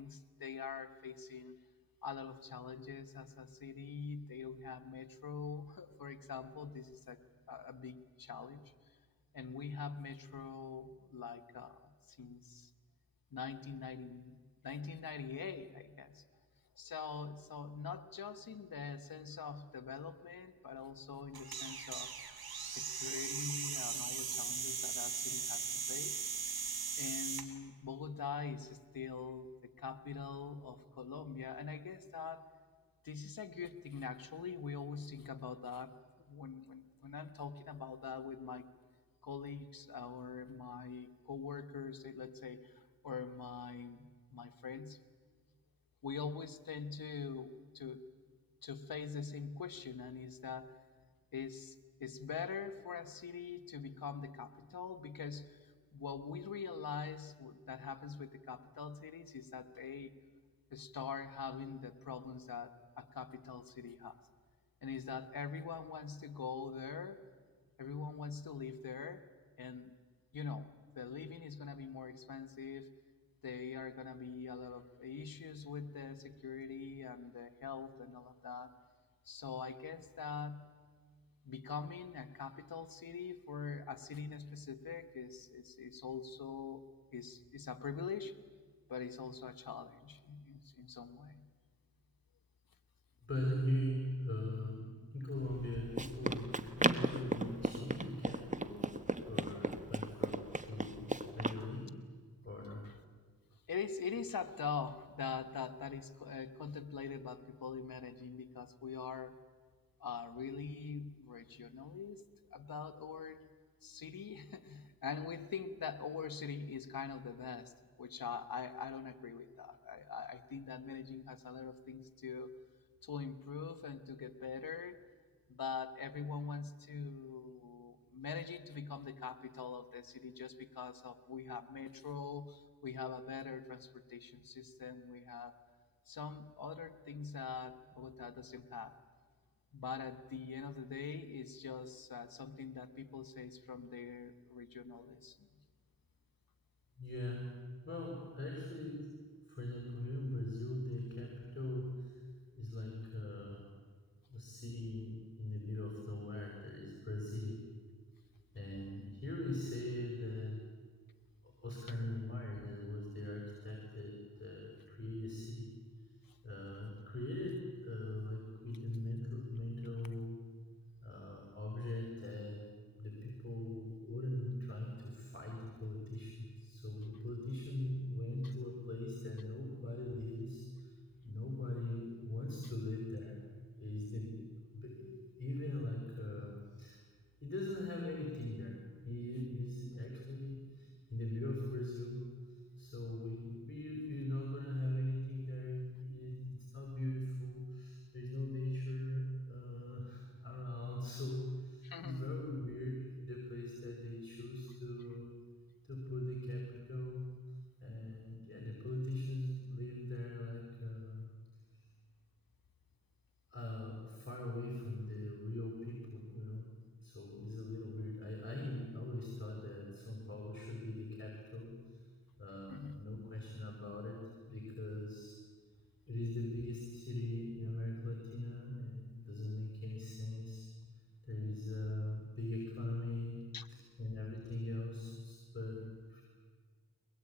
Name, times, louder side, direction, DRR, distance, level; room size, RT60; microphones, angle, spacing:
voice 1, 0.0-1.5 2.0-8.7 9.3-12.7 13.3-16.2 16.7-22.1 22.7-26.2 27.0-32.4 33.0-38.7 39.2-45.0 46.0-48.0 48.6-50.8 51.3-60.1 60.7-64.2 64.8-67.2 67.8-69.2 69.6-70.0 70.3-72.9 73.4-78.7 79.2-80.7 81.4-86.8 87.1-88.4 88.9-91.5 102.8-102.9 103.7-109.4 110.0-112.2 112.5-113.4 113.8-117.7 118.0-122.5 123.0-125.0 125.5-135.5 136.1-139.0 139.7-145.6 166.2-166.4 178.4-178.5 201.8-202.3 222.7-223.0 233.5-233.7, left 6 dB, 70° left, 9 dB, 1.4 m, -44 dB
sound 1, 21.3-27.5, right 6 dB, 85° right, 1.9 m, -39 dB
voice 2, 93.2-98.9 99.3-101.9 102.4-102.8 147.0-147.5 147.8-149.1 149.5-152.2 152.5-153.7 154.3-157.6 158.5-160.6 161.4-165.7 166.4-170.3 171.0-172.6 173.0-180.9 181.2-183.4 183.8-187.0 187.4-188.8 189.0-192.2 192.8-205.3 205.8-207.3 207.8-211.3 213.5-216.7 217.0-222.0 222.4-224.2 224.5-225.4 226.1-230.7 231.2-233.4 233.7-235.8 236.1-236.2, left 1 dB, 30° left, 0 dB, 5.9 m, -41 dB
Run, 95.4-101.6, right 2 dB, 20° right, 1.3 m, -37 dB
23.0 x 21.0 x 8.8 m, 1.5 s
cardioid pair, 50°, 36 cm